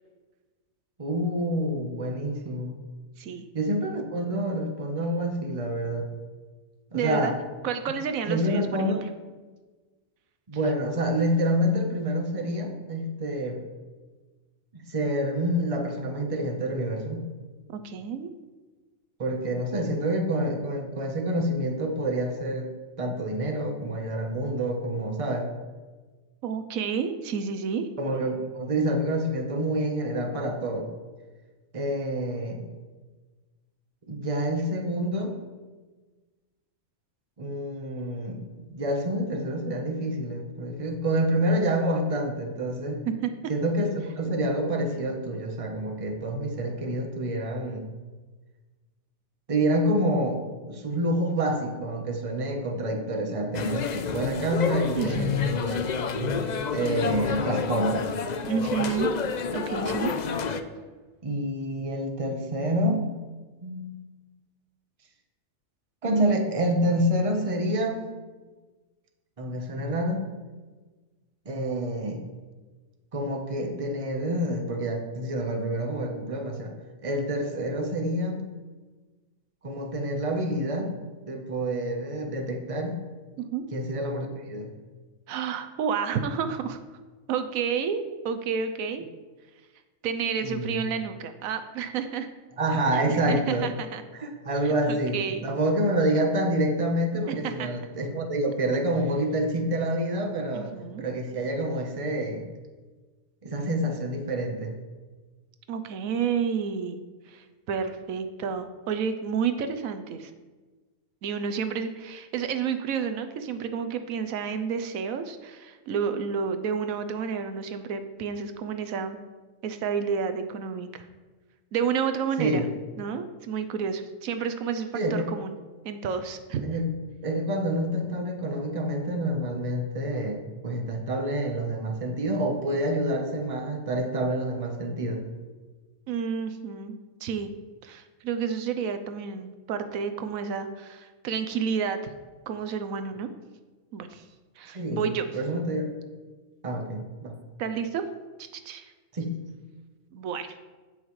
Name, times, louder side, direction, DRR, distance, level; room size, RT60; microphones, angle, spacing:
voice 1, 1.0-2.7 3.5-6.1 6.9-7.4 8.3-9.0 10.5-13.6 14.7-17.3 19.2-22.7 23.0-25.5 28.0-30.9 31.7-32.6 34.1-35.3 37.4-43.0 43.5-47.9 49.5-55.8 56.1-58.1 61.2-63.1 63.6-63.9 66.0-68.1 69.4-70.2 71.5-72.2 73.1-76.8 77.0-78.4 79.6-80.9 81.2-83.0 83.7-84.7 90.4-90.8 92.6-93.7 94.1-102.4 103.4-104.8 122.4-122.7 124.9-125.3 126.6-126.9 127.2-135.2 144.7-145.9 146.6-147.4 149.1-149.4, right 1 dB, 30° right, 4 dB, 0.9 m, -28 dB
voice 2, 6.9-7.4 7.6-9.0 17.7-18.3 26.4-27.9 43.1-43.3 54.9-55.3 58.5-59.1 59.5-60.1 83.5-83.6 85.3-86.8 87.3-89.0 90.0-92.3 92.9-94.0 94.6-95.4 97.3-97.7 100.5-101.1 105.7-107.0 107.3-110.3 111.2-119.2 119.6-121.1 121.7-122.7 123.0-125.5 125.8-126.6 136.1-136.9 137.2-137.5 137.8-142.1 142.5-143.3 143.9-144.2 144.6-145.3 147.6-148.1 148.5-148.9 150.1-150.5, right 6 dB, 85° right, 9 dB, 1.1 m, -30 dB
sound 1, 53.5-60.6, left 6 dB, 70° left, 0.4 m, -29 dB
16.0 x 5.6 x 3.2 m, 1.3 s
omnidirectional pair, 1.4 m